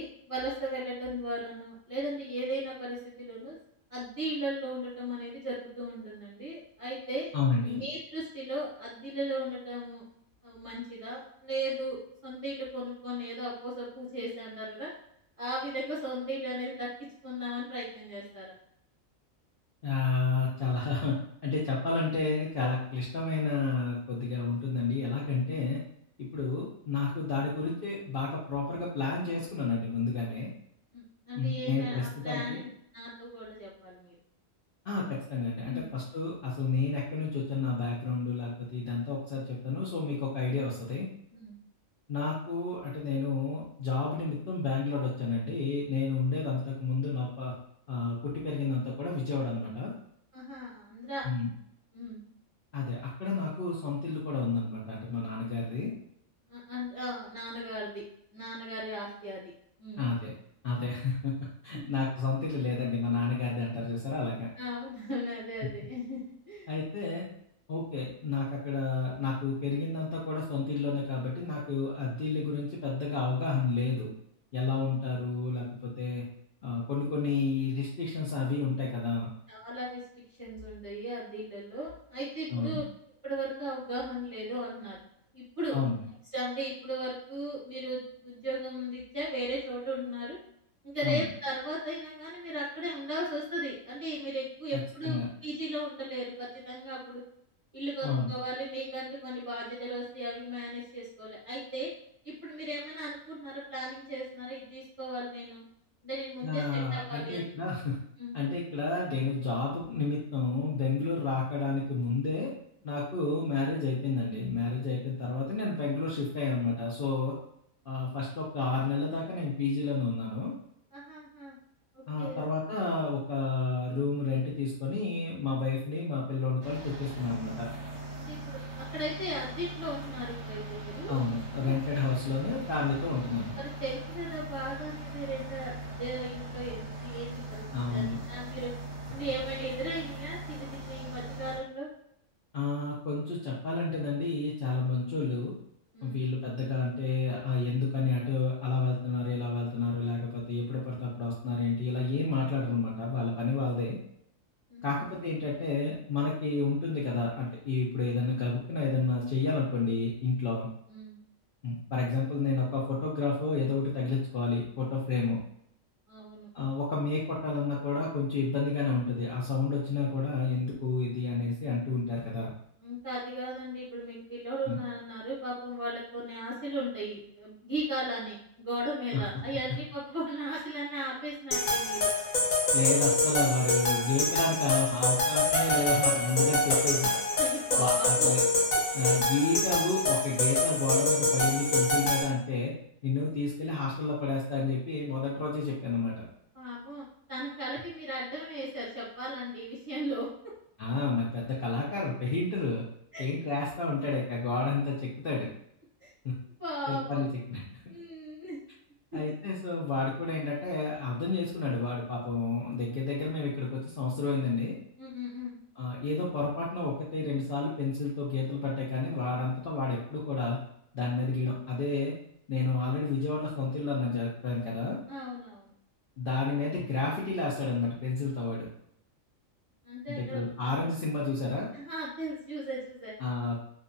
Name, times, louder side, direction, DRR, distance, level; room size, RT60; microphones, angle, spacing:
voice 1, 0.0-3.6 3.9-7.3 7.6-10.0 10.4-12.0 12.2-14.9 15.4-16.9 17.2-18.5 30.9-32.7 32.9-34.1 35.6-35.9 41.3-41.5 50.3-51.2 51.9-52.2 56.5-58.0 58.3-59.5 59.8-60.0 61.7-62.0 64.5-66.2 66.5-66.7 79.5-80.0 80.4-82.8 83.2-85.0 85.3-85.7 86.3-90.4 90.8-97.2 97.7-101.9 102.2-105.6 106.0-107.4 108.2-108.4 120.9-121.6 121.9-122.4 128.2-131.2 131.6-131.8 133.5-138.7 139.1-141.9 145.9-146.2 154.7-155.0 160.9-161.2 166.1-166.5 172.8-182.1 187.4-188.3 189.0-189.1 196.5-197.0 197.3-200.3 203.1-203.3 206.0-206.1 206.6-207.3 207.9-208.6 215.0-215.6 225.1-225.7 229.8-230.9 231.7-233.1, equal, 35° right, -8 dB, 0.6 m, -37 dB
voice 2, 7.3-7.8 19.8-25.8 26.2-30.5 31.4-32.6 34.9-41.1 42.1-47.5 47.9-49.9 51.2-51.5 52.7-55.9 60.0-60.3 60.6-64.5 66.7-67.3 67.7-74.1 74.5-76.2 76.6-79.3 82.5-82.8 85.7-86.1 91.0-91.3 94.7-95.3 98.0-98.3 106.4-108.0 108.3-112.5 112.8-117.4 117.9-120.5 122.1-127.7 131.1-133.5 137.7-138.2 142.5-145.5 146.0-154.0 154.8-160.7 161.6-165.4 166.5-172.5 174.7-174.8 179.1-179.2 182.7-187.1 187.8-188.4 188.9-192.7 193.0-196.3 200.8-202.8 203.2-205.5 206.2-206.3 206.9-207.6 209.1-214.7 215.8-220.6 220.9-222.1 222.5-225.0 226.2-228.7 230.1-231.7 233.2-233.6, left 4 dB, 60° left, -4 dB, 0.6 m, -31 dB
sound 1, 126.6-141.6, right 2 dB, 60° right, 1.0 m, -40 dB
sound 2, 181.5-192.2, left 2 dB, 80° left, 1.2 m, -26 dB
2.7 x 2.2 x 2.5 m, 0.73 s
omnidirectional pair, 1.4 m